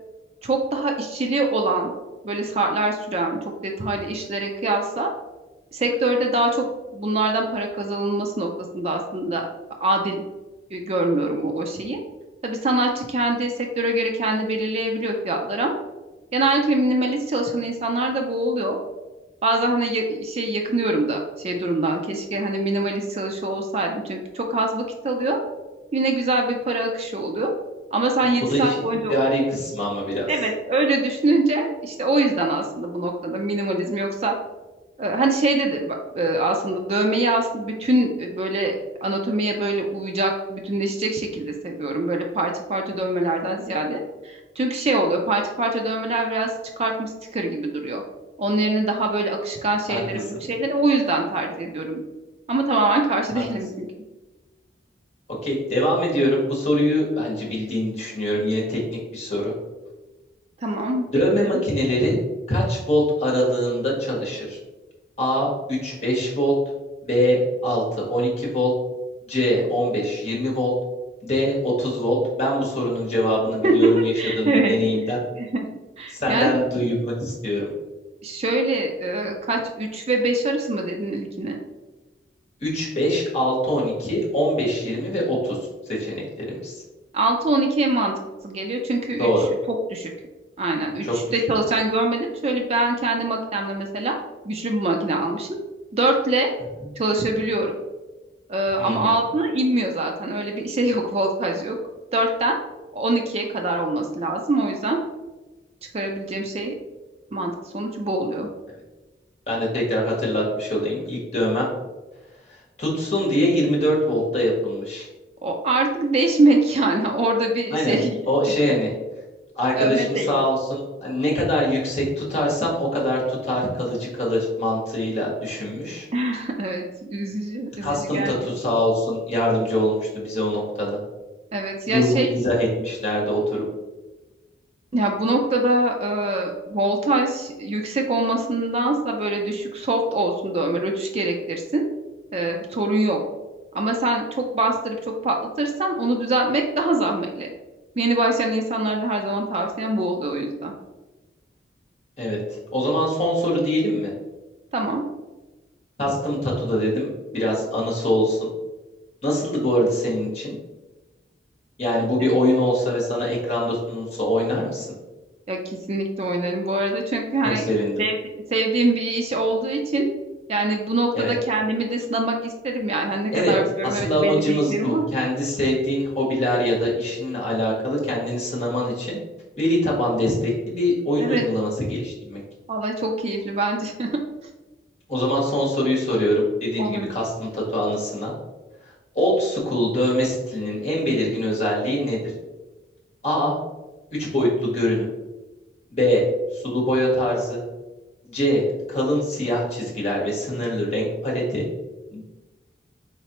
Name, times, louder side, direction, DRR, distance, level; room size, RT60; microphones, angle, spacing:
voice 1, 0.4-1.9 2.2-5.1 5.7-6.7 6.9-8.5 8.7-9.5 9.8-10.2 10.7-12.0 12.4-15.8 16.3-18.8 19.4-25.4 25.9-27.5 27.9-29.2 30.3-34.3 35.0-38.8 39.0-46.5 46.8-48.0 48.4-52.0 52.5-53.9 60.6-61.6 73.6-74.7 75.0-75.1 75.4-75.7 76.0-76.5 78.2-81.6 87.1-88.1 88.4-89.3 89.9-90.1 90.6-94.2 94.4-95.6 95.9-96.5 97.0-97.7 98.5-101.8 102.1-102.6 102.9-105.0 105.9-106.7 107.3-108.5 115.4-118.2 118.4-118.5 119.8-120.4 126.1-126.8 127.1-128.3 131.5-132.3 134.9-141.8 142.3-143.2 143.7-145.0 145.2-147.5 148.0-150.7 154.7-155.0 162.2-162.3 165.5-167.7 168.0-168.2 168.5-170.1 170.5-175.1 181.2-181.5 182.7-184.1 186.8-187.1, right 2 dB, 35° right, 3 dB, 0.4 m, -23 dB
voice 2, 28.4-28.7 29.1-30.2 49.9-50.2 55.4-59.5 61.1-62.2 62.5-64.6 65.2-66.5 67.0-68.7 69.2-70.7 71.2-75.2 76.1-77.7 82.6-85.6 86.0-86.7 89.2-89.4 91.3-91.4 98.8-99.2 109.5-111.7 112.8-115.1 117.7-118.0 118.2-118.9 119.5-126.1 127.8-131.0 131.9-133.6 152.2-152.4 152.7-154.1 156.0-158.5 159.2-160.6 161.8-164.9 167.7-168.0 171.1-171.3 173.3-173.5 173.9-179.2 179.6-182.4 185.1-188.3 189.1-192.3 193.2-193.5 194.2-195.1 195.9-196.2 196.5-197.6 198.2-198.6 198.9-201.6 202.1-202.2, equal, 35° left, -3 dB, 1.3 m, -23 dB
4.4 x 4.0 x 2.9 m, 1.1 s
head